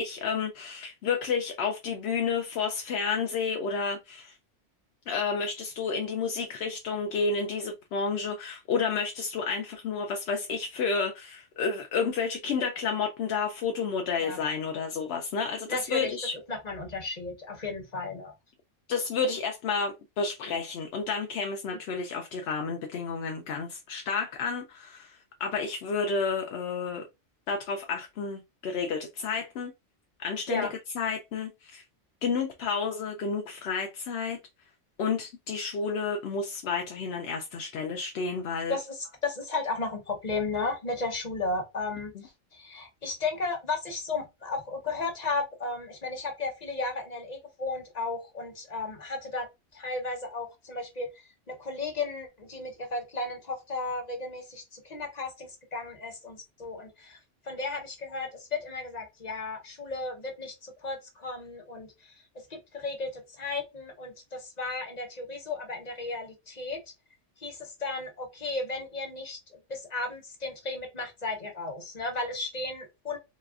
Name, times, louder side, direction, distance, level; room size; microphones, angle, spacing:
voice 1, 0.0-4.4 5.1-16.3 18.9-27.1 27.5-29.7 30.2-30.7 31.0-31.8 32.2-34.4 35.0-38.8, left 5 dB, 65° left, 0.8 m, -31 dB
voice 2, 15.7-16.2 16.5-18.3 30.5-30.7 38.7-49.5 49.7-57.2 57.4-62.2 62.5-66.8 67.4-73.2, left 3 dB, 40° left, 0.8 m, -34 dB
4.1 x 2.3 x 2.4 m
omnidirectional pair, 1.2 m